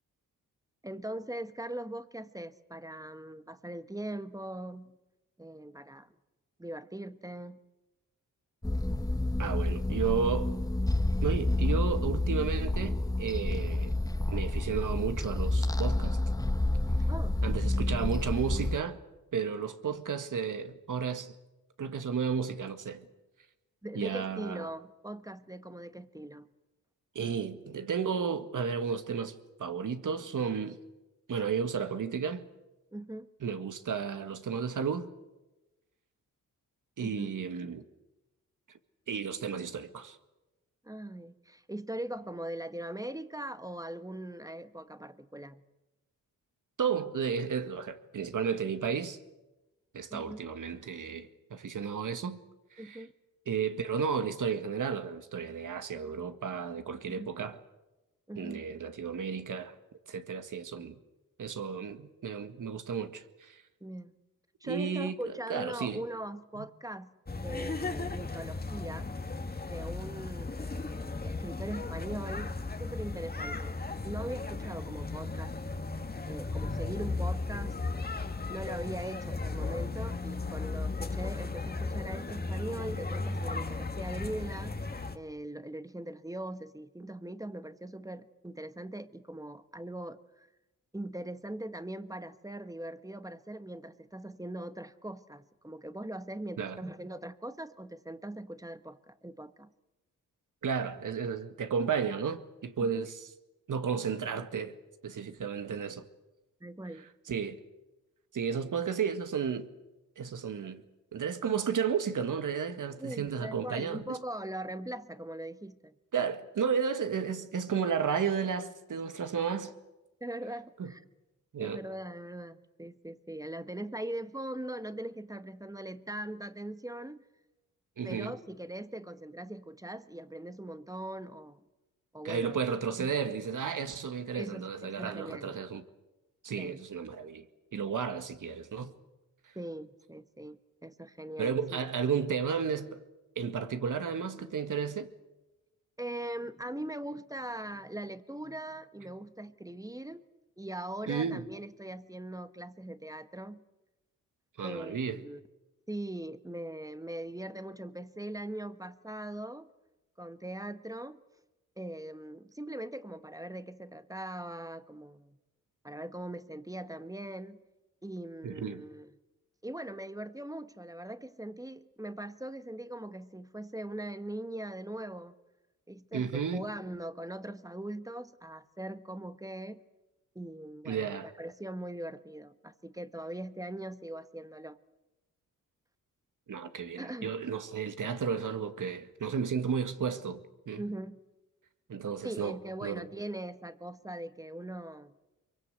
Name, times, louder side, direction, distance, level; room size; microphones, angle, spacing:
voice 1, 0.8-5.0 5.4-6.2 6.6-7.6 17.0-17.4 23.8-26.5 32.9-33.3 37.0-37.3 40.8-45.6 50.1-50.4 52.8-53.1 57.0-57.3 58.3-58.6 63.8-64.1 64.6-69.1 69.6-73.8 74.0-75.5 76.3-77.8 78.5-84.8 85.1-90.5 90.9-99.7 102.8-103.1 106.6-107.0 113.0-115.9 120.2-121.0 121.6-127.2 128.0-131.6 132.1-132.6 134.3-135.6 136.6-136.8 139.5-141.8 146.0-150.2 150.6-153.6 154.6-155.4 155.9-159.7 160.2-161.2 161.8-165.4 165.8-167.6 168.0-169.1 169.6-175.3 175.9-179.8 180.3-184.8 187.0-187.4 190.8-191.2 192.2-195.2, right 1 dB, 10° right, 1.3 m, -41 dB
sound 1, 8.6-18.8, left 2 dB, 10° left, 1.2 m, -29 dB
voice 2, 9.4-10.6 11.2-13.9 14.3-16.2 17.4-19.0 19.3-21.3 21.8-23.0 24.0-24.7 27.2-29.3 29.6-30.8 31.3-32.4 33.4-35.1 37.0-37.8 39.1-40.2 46.8-49.2 49.9-52.4 52.7-53.0 53.5-57.6 58.4-59.8 60.1-61.0 61.4-63.6 64.6-66.0 66.6-66.7 96.6-96.8 100.6-103.1 103.7-104.8 105.0-106.0 107.3-107.6 108.3-109.7 110.2-110.8 111.1-114.2 116.1-119.7 120.8-120.9 121.5-121.8 128.0-128.3 132.2-135.8 136.4-137.4 137.7-138.9 141.4-143.0 143.4-145.1 151.1-151.5 154.6-155.2 168.4-168.8 176.1-176.6 180.9-181.3 186.5-190.8 191.9-192.6 192.8-193.0, right 6 dB, 65° right, 1.9 m, -33 dB
sound 2, 67.3-85.1, left 3 dB, 25° left, 1.9 m, -36 dB
24.0 x 23.0 x 8.2 m
cardioid pair, 65°, 34 cm